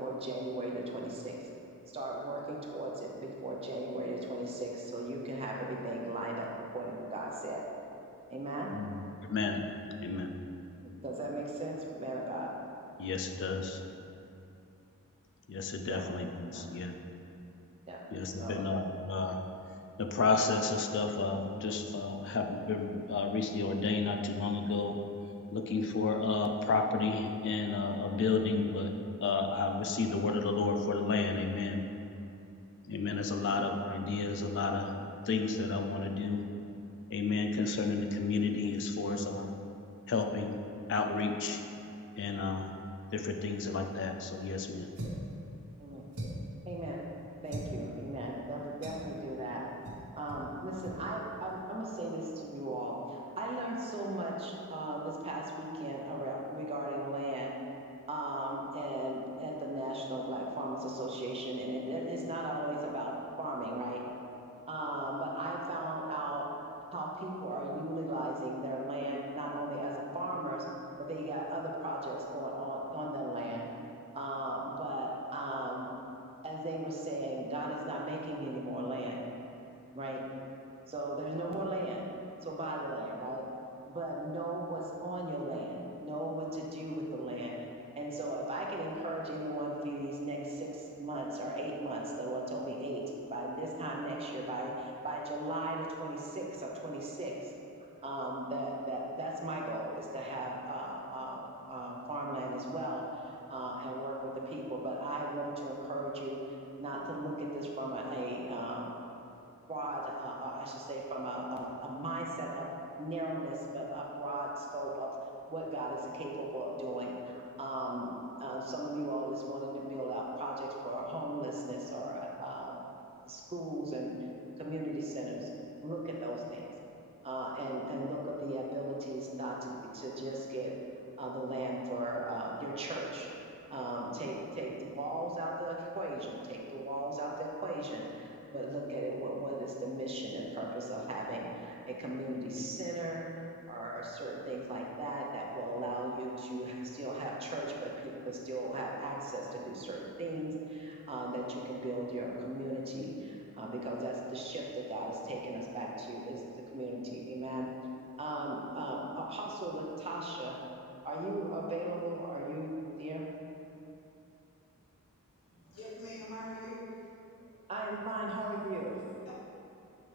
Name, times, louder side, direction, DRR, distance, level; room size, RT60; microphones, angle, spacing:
voice 1, 0.0-1.4 1.9-7.6 8.3-8.7 10.8-12.5 15.9-16.1 16.4-16.6 17.9-18.0 18.3-18.7 33.3-33.6 45.8-46.1 46.7-47.0 47.4-49.6 50.2-57.6 58.1-64.0 64.7-66.5 66.9-70.7 71.0-73.7 74.1-75.9 76.4-79.2 79.9-80.2 80.9-82.1 82.4-83.5 83.9-87.6 88.0-93.0 93.3-97.5 98.0-108.9 109.7-112.7 113.0-115.1 115.5-118.1 118.4-122.8 123.2-124.1 124.6-125.5 125.8-126.7 127.2-130.7 131.2-133.3 133.7-143.2 143.7-157.7 158.2-160.6 161.0-162.7 163.0-163.2 167.7-169.0, right 1 dB, 25° right, -2 dB, 0.7 m, -37 dB
voice 2, 8.7-9.0 9.3-9.6 10.0-10.3 13.0-13.8 15.5-16.9 18.1-19.4 20.0-25.0 25.5-28.9 29.2-31.8 32.9-36.4 37.1-39.5 40.1-40.6 40.9-41.6 42.2-42.7 43.1-44.9, left 4 dB, 55° left, 5 dB, 0.4 m, -32 dB
Suction Cup, 44.9-45.3 46.1-46.5 47.5-47.7 48.8-49.1 49.8-50.0 50.3-50.4 50.8-51.0, right 1 dB, 90° right, 1.1 m, -39 dB
voice 3, 165.4-167.1 167.4-167.6 168.0-169.3, equal, 90° left, -7 dB, 1.3 m, -47 dB
7.4 x 4.5 x 3.3 m, 2.7 s
head